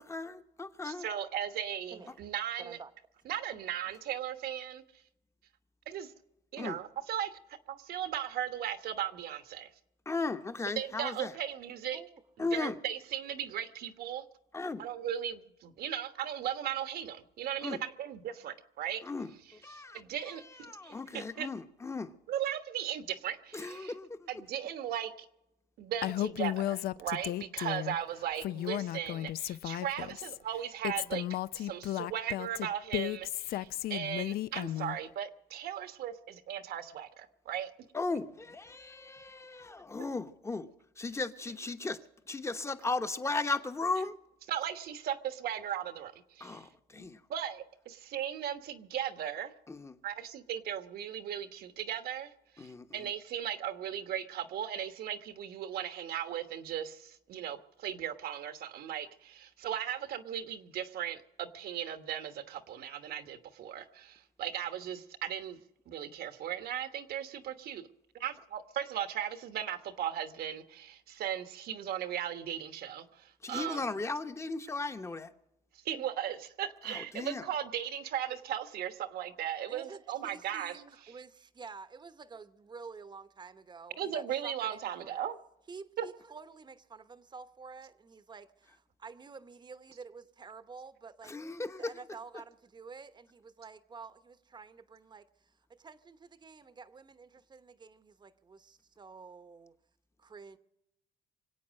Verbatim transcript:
Okay, okay. So as a non, not a non-Taylor fan, I just, you know, mm. I feel like I feel about her the way I feel about Beyonce. Mm, okay. So they've got okay that? music. Mm. They seem to be great people. Mm. I don't really, you know, I don't love them. I don't hate them. You know what I mean? Mm. Like, I'm indifferent, right? Mm. I didn't. Okay. mm. Mm. I'm allowed to be indifferent. I didn't like them I hope together, your will's up to right? date, because dear, I was like, for you're listen, not going to survive Travis this. Has always had it's the like, multi-black belted, big, sexy and Lady I'm Emma. I'm sorry, but Taylor Swift is anti-swagger, right? Oh. Oh, oh. She just, she, she just, she just sucked all the swag out the room? It's not like she sucked the swagger out of the room. Oh, damn. But seeing them together, mm-hmm. I actually think they're really, really cute together. Mm-hmm. And they seem like a really great couple. And they seem like people you would want to hang out with and just, you know, play beer pong or something. Like, so I have a completely different opinion of them as a couple now than I did before. Like, I was just, I didn't really care for it. Now I think they're super cute. I've, first of all, Travis has been my football husband since he was on a reality dating show. He um, was on a reality dating show? I didn't know that. He was. Oh, it was called Dating Travis Kelce or something like that. It was, it was oh my gosh. It was, yeah, it was like a really long time ago. It was a really long time ago. He, he totally makes fun of himself for it. And he's like, I knew immediately that it was terrible, but like the N F L got him to do it. And he was like, well, he was trying to bring like attention to the game and get women interested in the game. He's like, it was so cringe.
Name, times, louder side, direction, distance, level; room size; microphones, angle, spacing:
voice 1, 0.0-1.1 6.6-6.8 10.1-11.3 12.4-12.8 14.5-14.8 17.6-17.8 19.0-19.3 19.6-22.2 23.5-24.3 37.9-42.0 42.3-44.2 46.4-47.2 49.7-50.0 52.6-53.1 73.4-75.3 76.9-77.5 91.2-92.0, left 3 dB, 15° left, 1.0 m, -36 dB
voice 2, 0.8-2.8 3.3-4.8 5.9-6.1 6.5-9.7 10.8-12.0 12.4-14.2 14.8-19.0 19.7-21.5 22.3-23.9 24.3-25.3 25.8-37.7 44.5-46.7 47.0-49.5 50.0-65.6 65.9-67.9 68.2-73.9 75.7-80.7 84.0-85.4 86.0-86.1, right 10 dB, 65° right, 1.2 m, -37 dB
voice 3, 2.6-2.9 11.9-12.2 79.7-85.2 85.7-91.4 91.8-99.8 100.2-100.6, right 5 dB, 25° right, 0.9 m, -50 dB
Female speech woman speaking, 26.0-28.0 28.4-30.4 30.8-35.0, left 14 dB, 65° left, 0.5 m, -34 dB
25.5 x 8.6 x 6.4 m
cardioid pair, 110°, 17 cm